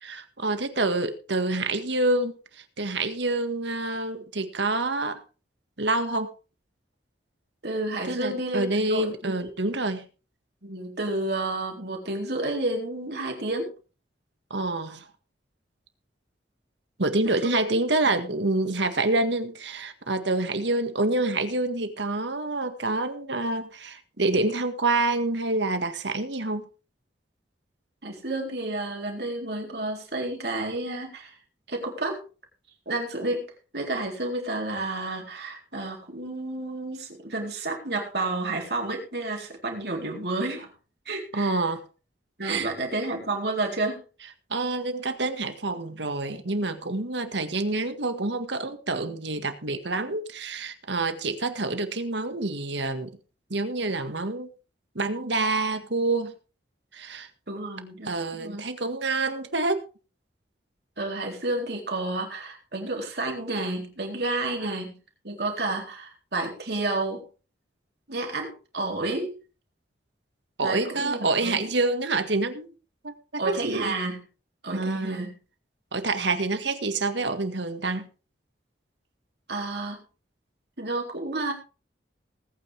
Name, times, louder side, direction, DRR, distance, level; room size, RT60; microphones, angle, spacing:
voice 1, 0.0-2.4 2.8-5.2 5.8-6.3 8.1-10.0 14.5-15.1 17.0-26.7 41.3-41.8 42.4-42.7 44.5-53.1 53.5-54.5 55.0-56.3 56.9-57.3 58.1-59.8 70.6-72.7 73.0-73.1 73.5-73.9 74.7-75.2 75.9-78.1, right 2 dB, 75° right, 9 dB, 1.8 m, -27 dB
voice 2, 7.6-9.7 10.6-13.7 17.2-17.6 18.0-18.3 28.0-31.4 31.7-32.2 32.9-33.5 33.7-40.7 41.1-41.6 42.4-44.0 57.5-58.6 61.0-64.9 65.2-67.2 68.1-69.3 70.6-71.7 73.4-74.2 74.6-75.3 79.5-80.0 80.8-81.5, right 2 dB, 60° right, 1 dB, 3.8 m, -31 dB
19.5 x 9.2 x 3.5 m, 0.34 s
head